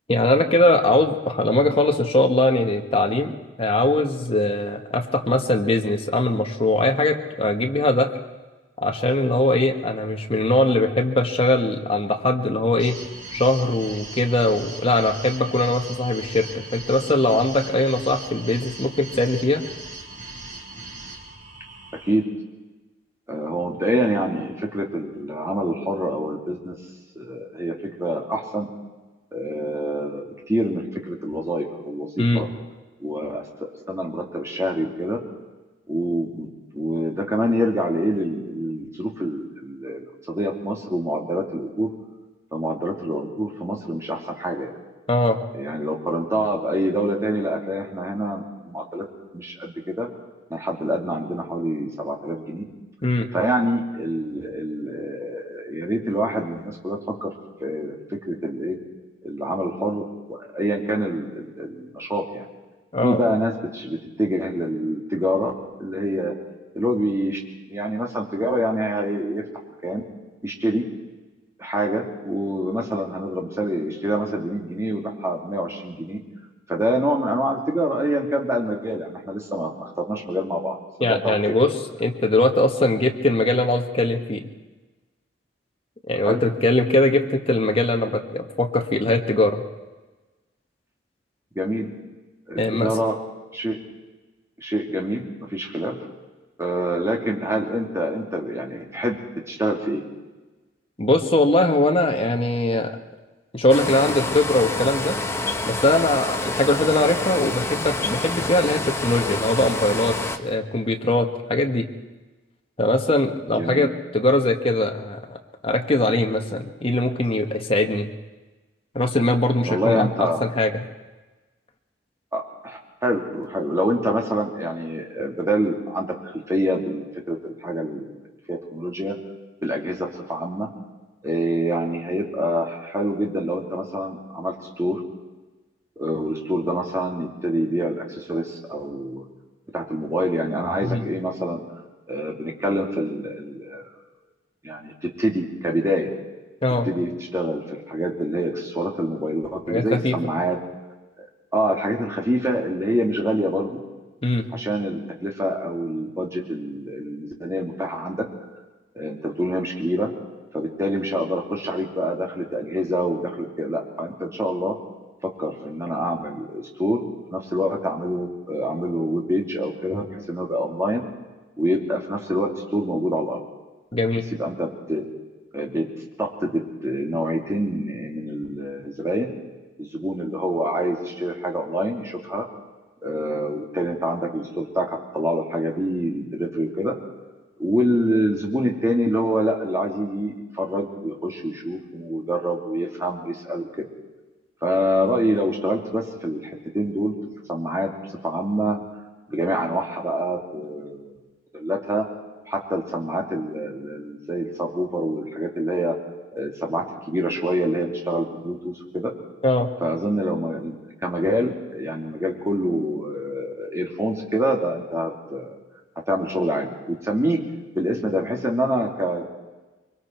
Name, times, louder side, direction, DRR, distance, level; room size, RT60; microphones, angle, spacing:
voice 1, 0.1-3.3 3.6-8.1 8.8-13.0 13.3-19.6 32.2-32.4 45.1-45.4 53.0-53.3 62.9-63.4 81.0-81.7 82.0-84.5 86.1-89.6 92.6-92.9 101.0-102.9 103.5-105.2 105.6-111.8 112.8-115.4 115.6-118.1 118.9-120.7 140.8-141.0 146.6-146.9 149.7-150.2 154.2-154.5 173.9-174.3 209.4-209.7, left 2 dB, 30° left, 4 dB, 1.6 m, -21 dB
sound 1, 12.8-22.1, right 2 dB, 45° right, 4.4 m, -39 dB
voice 2, 23.3-26.8 27.2-28.7 29.3-32.5 33.0-35.2 35.9-36.5 36.7-41.9 42.5-44.7 45.5-49.0 49.3-50.1 50.5-52.6 53.3-57.3 57.6-58.8 59.2-62.4 63.0-65.5 65.8-66.3 66.7-67.4 67.7-69.4 69.8-70.0 70.4-70.8 71.6-76.2 76.7-81.4 86.2-86.4 91.5-91.9 92.5-93.2 93.5-93.8 94.6-95.2 95.5-96.0 96.6-99.2 99.5-100.0 113.5-113.9 119.6-120.4 122.3-128.1 128.5-129.2 129.6-130.7 131.2-135.0 136.0-139.2 139.7-141.6 142.1-143.9 144.6-146.1 146.9-150.6 151.5-153.8 154.5-158.2 158.9-160.1 160.5-164.7 165.2-167.0 167.3-171.0 171.6-173.4 174.4-175.1 175.5-175.9 176.2-179.3 179.8-182.5 183.0-187.0 187.6-193.6 194.6-196.4 196.7-197.9 198.2-198.8 199.3-201.1 201.5-202.0 202.5-205.9 206.3-209.1 209.8-215.6 216.1-217.4 217.7-219.3, equal, 15° right, 0 dB, 2.8 m, -26 dB
sound 2, 103.7-110.4, left 2 dB, 15° left, 1.1 m, -27 dB
24.0 x 23.5 x 4.6 m, 1.2 s
head